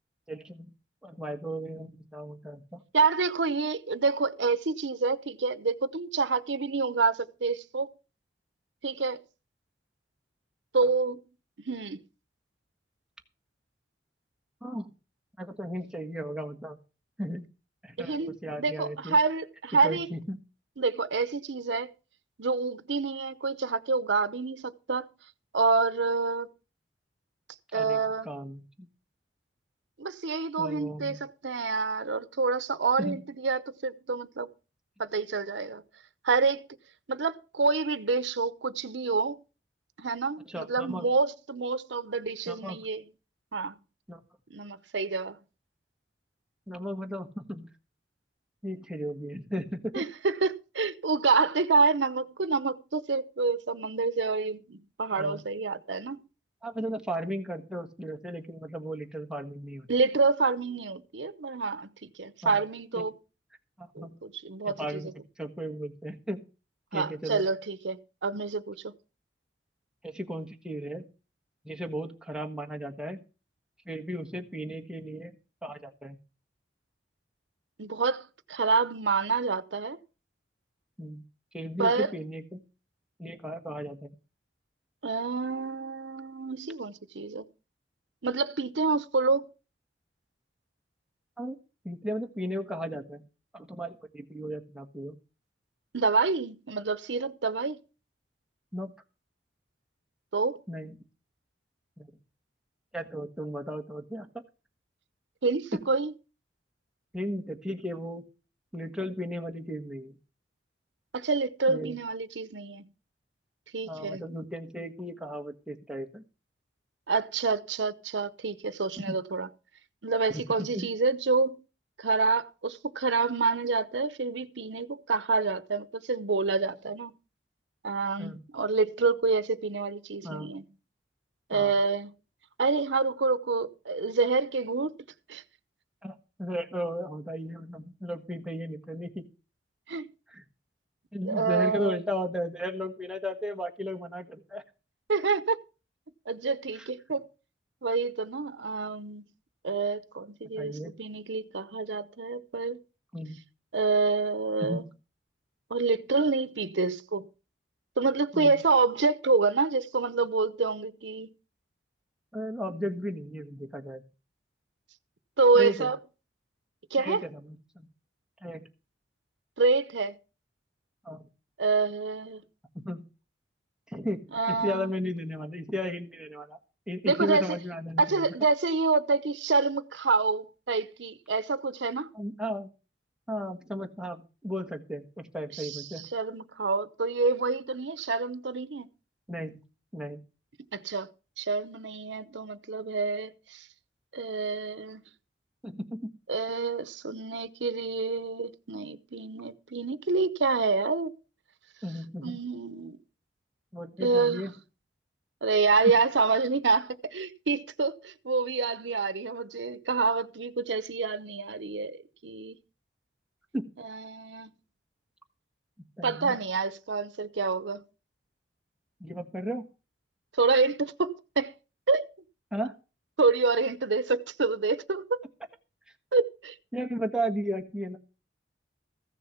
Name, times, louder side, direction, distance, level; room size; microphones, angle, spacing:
voice 1, 0.3-0.7 1.0-2.8 14.6-14.9 15.4-16.8 17.2-17.4 17.8-19.2 19.7-20.4 27.7-28.0 28.2-28.9 30.6-31.2 33.0-33.2 40.5-41.0 42.5-42.9 44.1-44.2 46.7-47.7 48.6-50.0 55.1-55.4 56.6-59.9 62.4-62.6 62.9-63.0 63.8-64.2 64.6-66.4 66.9-67.5 70.0-71.0 71.6-73.2 73.8-75.4 75.6-76.2 81.0-81.2 81.5-82.6 83.2-84.1 91.4-91.6 91.8-93.2 93.5-95.2 98.7-98.9 100.7-101.0 102.0-102.1 102.9-104.3 105.7-105.8 107.1-108.3 108.7-110.2 111.7-112.0 113.8-116.2 119.0-119.2 120.3-120.9 128.2-128.4 130.2-130.5 131.5-131.7 136.0-139.3 140.3-140.4 141.1-144.6 146.8-146.9 150.6-151.0 153.1-153.4 154.6-154.9 158.3-158.6 162.3-164.0 165.5-165.9 167.0-167.9 168.4-168.7 171.0-171.2 172.7-173.1 173.9-176.6 176.9-178.2 182.1-182.7 183.3-186.1 189.3-189.6 189.9-190.2 195.6-196.2 201.8-202.4 203.7-204.5 213.5-213.7 216.0-216.4 219.0-219.7 222.5-222.7 226.7-228.0, equal, 5° right, 1.5 m, -35 dB
voice 2, 2.9-7.9 8.8-9.2 10.7-11.2 11.7-12.0 18.0-18.3 18.6-20.1 20.8-21.9 22.4-25.1 25.5-26.5 27.7-28.3 30.0-34.5 35.0-35.8 36.2-36.7 37.1-39.4 40.0-43.0 43.5-43.8 44.5-45.4 49.9-56.2 59.9-63.1 63.9-65.1 66.9-68.9 77.8-80.0 81.8-82.1 85.0-87.4 88.2-89.5 95.9-97.8 100.3-100.6 105.4-106.1 111.1-112.8 113.7-114.2 117.1-119.5 120.0-121.6 122.0-127.1 127.8-130.6 131.5-132.1 132.6-135.0 135.3-135.4 139.9-140.1 141.3-142.0 145.1-145.6 146.3-147.3 147.8-149.2 149.6-152.8 153.7-154.8 155.7-157.3 158.0-161.3 165.4-166.0 166.9-167.2 169.6-170.1 171.6-172.4 174.3-174.9 177.0-177.6 178.0-182.1 185.5-188.9 190.7-191.1 191.4-193.6 194.1-195.0 196.3-201.1 202.2-203.0 204.0-204.4 205.4-212.6 213.8-214.5 216.0-217.8 220.4-221.5 221.9-222.0 223.2-225.0 226.1-226.5, right 4 dB, 90° right, 0.8 m, -27 dB
15.5 x 6.8 x 5.7 m
head